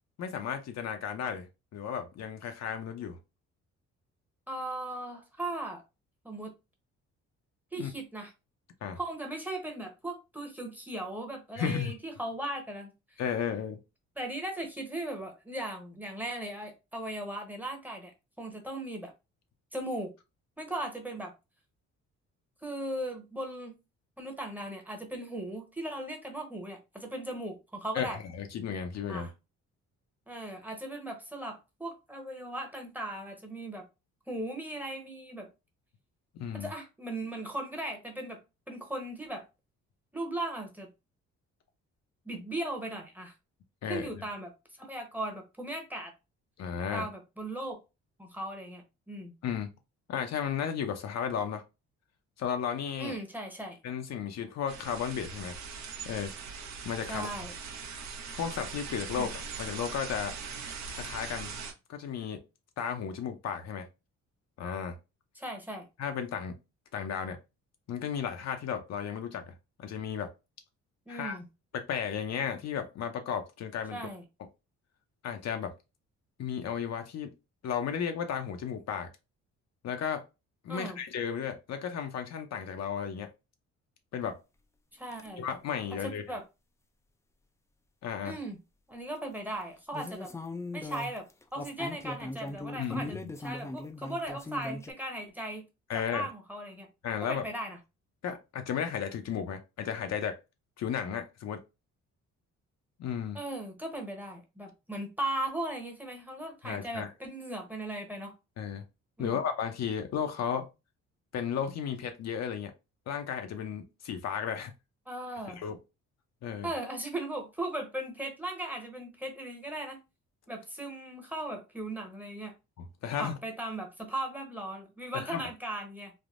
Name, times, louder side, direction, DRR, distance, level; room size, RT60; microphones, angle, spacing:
voice 1, 0.2-1.5 1.7-3.2 7.8-7.9 8.8-9.0 11.6-11.9 13.2-13.8 27.9-29.3 36.4-36.7 43.8-44.2 46.6-47.1 49.4-49.7 50.1-51.6 52.4-53.1 53.8-55.6 56.1-56.3 56.8-57.3 58.3-60.3 60.9-61.5 61.9-62.4 62.8-63.9 64.6-65.0 66.0-66.5 66.9-67.4 67.9-69.5 69.8-70.3 71.1-71.4 71.7-74.0 75.2-75.7 76.4-77.3 77.6-79.1 79.8-80.2 80.6-83.3 84.1-84.4 85.4-86.2 88.0-88.4 92.8-93.2 95.9-96.3 97.0-97.4 98.2-100.4 100.8-101.6 103.0-103.4 106.6-107.1 108.6-108.8 109.2-110.7 111.3-112.7 113.1-114.7 115.6-115.8 116.4-116.7 122.8-123.3 125.1-125.4, left 7 dB, 60° left, 6 dB, 0.6 m, -34 dB
voice 2, 4.5-5.8 6.2-6.5 7.7-8.3 9.0-13.2 14.2-19.1 19.7-20.1 20.6-21.3 22.6-23.8 24.2-28.2 29.1-29.3 30.3-33.9 34.3-35.5 36.5-38.4 38.7-39.4 40.1-40.9 42.2-43.3 43.9-46.1 46.9-47.8 48.2-49.3 53.0-53.8 57.1-57.5 59.1-59.3 65.3-65.8 71.1-71.4 73.9-74.2 80.7-81.0 84.9-85.5 86.0-86.4 88.2-88.6 88.9-90.3 90.7-91.3 91.5-95.6 95.9-96.9 97.3-97.8 103.3-108.3 109.2-109.4 115.1-115.6 116.6-120.0 120.5-122.5 123.2-126.1, right 1 dB, 5° right, 3 dB, 0.8 m, -38 dB
sound 1, 54.7-61.7, right 5 dB, 65° right, 0.7 m, -41 dB
sound 2, 85.1-85.3 89.9-94.9, left 2 dB, 10° left, 0.3 m, -39 dB
3.4 x 2.0 x 2.4 m, 0.26 s
cardioid pair, 90°, 30 cm